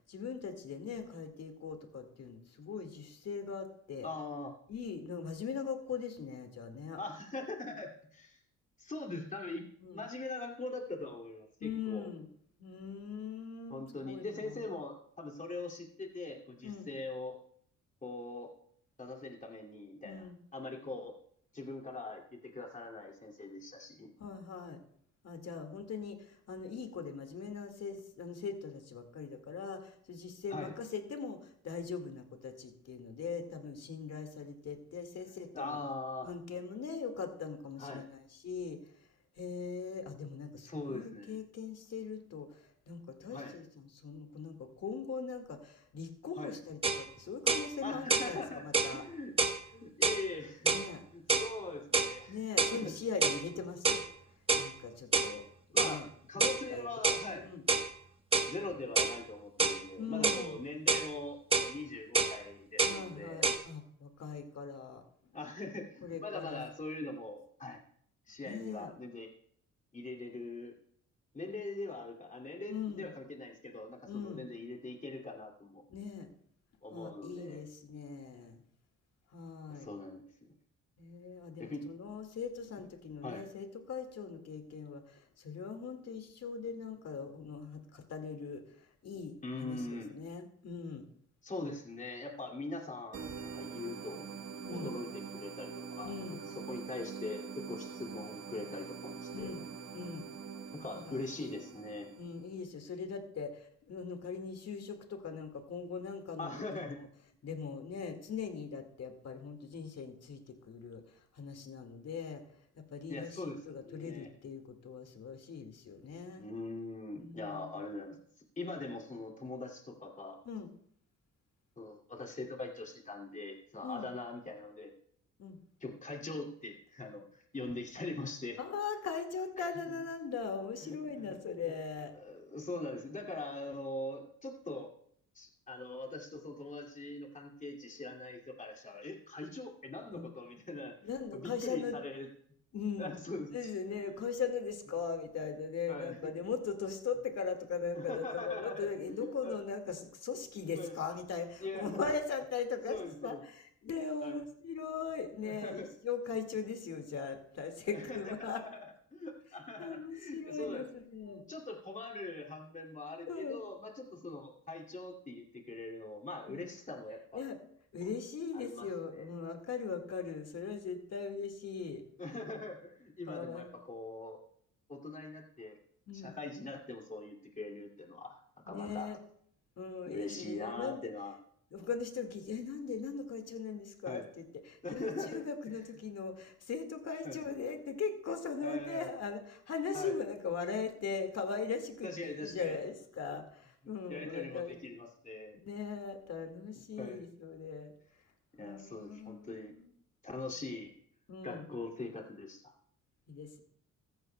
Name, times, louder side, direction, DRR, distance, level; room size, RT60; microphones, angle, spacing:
voice 1, 0.1-4.1 4.7-7.0 9.8-10.0 11.6-12.3 12.6-14.6 16.6-16.9 20.0-20.4 24.2-24.8 25.2-35.8 36.2-38.8 39.4-42.6 42.9-49.0 50.7-51.0 52.3-54.1 54.6-55.4 55.7-56.1 56.7-56.9 57.3-57.6 60.0-60.6 62.8-65.0 66.0-66.6 68.4-68.9 72.7-73.1 74.1-74.4 75.9-76.3 76.9-78.6 79.3-79.9 81.0-88.6 89.0-89.4 89.6-91.1 94.6-94.9 96.0-96.4 99.3-99.6 99.9-100.3 101.1-101.2 102.2-106.5 106.8-106.9 107.4-111.0 111.3-112.4 112.8-116.4 117.2-117.7 120.5-120.7 123.8-124.1 125.4-125.6 128.6-132.1 140.1-140.3 141.0-142.0 142.7-143.1 143.5-158.6 159.8-161.4 163.3-163.6 166.5-166.7 167.3-167.6 167.9-172.0 173.3-173.7 176.1-176.4 178.7-179.2 179.8-181.1 181.7-194.8 195.5-197.9 198.6-199.9 201.3-201.6 203.3-203.6, left 6 dB, 55° left, 5 dB, 2.0 m, -40 dB
voice 2, 4.0-4.5 7.0-8.4 8.8-9.7 9.9-12.1 13.7-17.4 18.0-18.5 19.0-21.2 21.5-24.1 30.5-30.7 35.5-36.3 37.8-38.0 40.6-41.4 43.3-43.5 46.4-46.6 47.8-48.6 48.9-49.3 49.7-50.8 51.1-52.4 52.7-52.9 55.7-56.0 56.3-57.5 58.5-63.5 65.3-67.8 68.3-69.3 69.9-70.8 71.3-75.9 76.8-77.6 79.7-80.5 81.6-81.9 83.2-83.4 89.4-90.1 91.4-94.3 94.7-99.5 100.7-102.1 106.4-107.0 113.1-114.3 116.4-118.2 118.6-120.4 121.8-124.9 125.8-128.6 129.6-130.0 130.8-131.3 131.6-131.7 132.1-134.9 135.3-140.9 141.3-142.3 143.0-143.7 145.9-146.3 147.9-148.9 149.2-149.6 150.7-150.9 151.6-152.1 152.9-153.4 154.2-154.4 155.4-155.9 157.9-160.9 161.5-167.4 168.5-168.9 169.1-169.3 172.2-174.4 174.9-175.8 176.1-178.4 178.7-179.1 180.1-181.3 184.1-184.2 184.8-185.4 187.2-187.4 188.6-189.1 189.9-190.1 192.0-192.8 194.1-195.6 197.0-197.2 198.5-199.7 200.2-200.9 201.4-202.7, left 2 dB, 25° left, 0 dB, 2.4 m, -42 dB
sound 1, 46.8-47.0 47.5-47.7 48.1-48.3 48.7-48.9 49.4-49.6 50.0-50.2 50.7-50.9 51.3-51.5 51.9-52.1 52.6-52.8 53.2-53.4 53.8-54.1 54.5-54.7 55.1-55.3 55.8-56.0 56.4-56.6 57.0-57.2 57.7-57.9 58.3-58.5 59.0-59.2 59.6-59.8 60.2-60.4 60.9-61.1 61.5-61.7 62.1-62.4 62.8-63.0 63.4-63.6, right 3 dB, 20° right, 1.1 m, -28 dB
sound 2, 93.1-102.5, right 6 dB, 50° right, 1.2 m, -44 dB
15.0 x 14.0 x 2.2 m, 0.65 s
cardioid pair, 90°, 30 cm